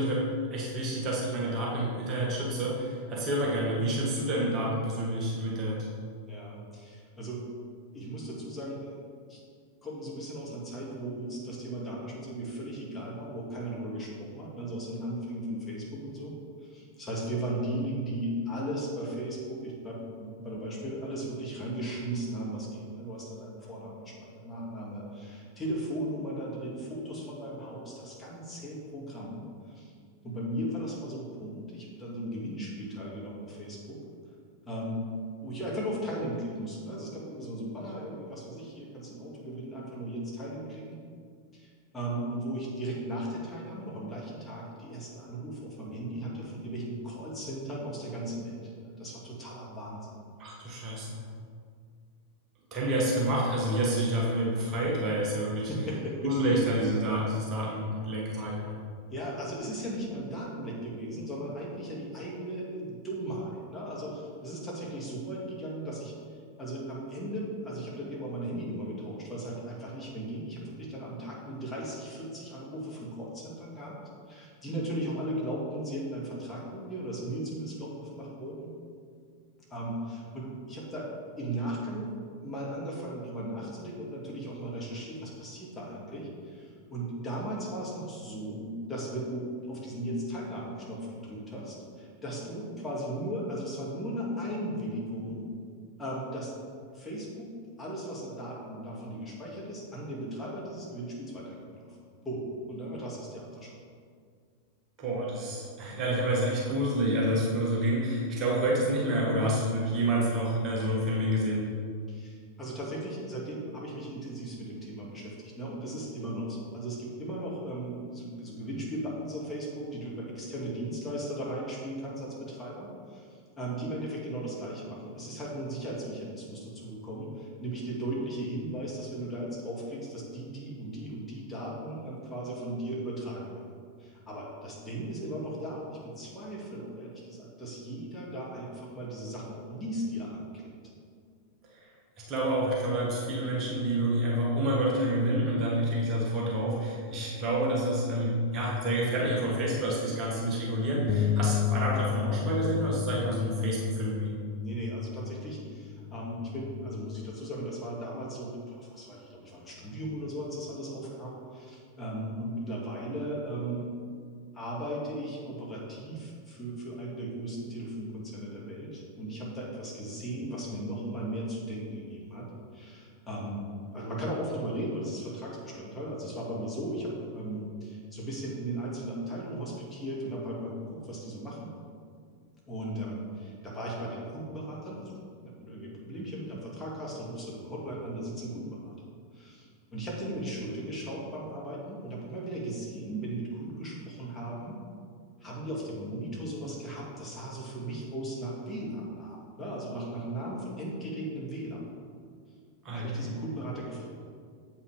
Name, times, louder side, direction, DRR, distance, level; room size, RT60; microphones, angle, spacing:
voice 1, 0.0-5.9 50.4-51.2 52.7-55.7 56.2-58.7 105.0-111.7 141.7-141.8 142.3-154.3 202.8-203.1, right 1 dB, 30° right, -4 dB, 1.6 m, -28 dB
voice 2, 6.3-7.5 7.9-9.0 9.3-9.4 9.8-16.4 16.6-29.9 30.2-34.0 34.7-35.1 35.4-41.0 41.5-50.2 55.7-56.5 59.1-66.1 66.6-74.0 74.3-78.7 79.7-81.1 81.4-82.1 82.4-95.4 96.0-96.5 96.9-97.5 97.8-102.0 102.3-103.8 112.1-133.7 134.0-140.7 154.6-163.9 164.5-173.6 173.9-181.7 182.7-185.1 185.4-188.9 189.3-194.8 195.4-201.9 202.9-204.0, right 1 dB, 15° left, -5 dB, 2.1 m, -37 dB
Bass guitar, 151.1-157.3, left 10 dB, 30° left, 0.5 m, -32 dB
7.7 x 5.8 x 4.8 m, 2.1 s
figure-of-eight pair, 90°, 0 cm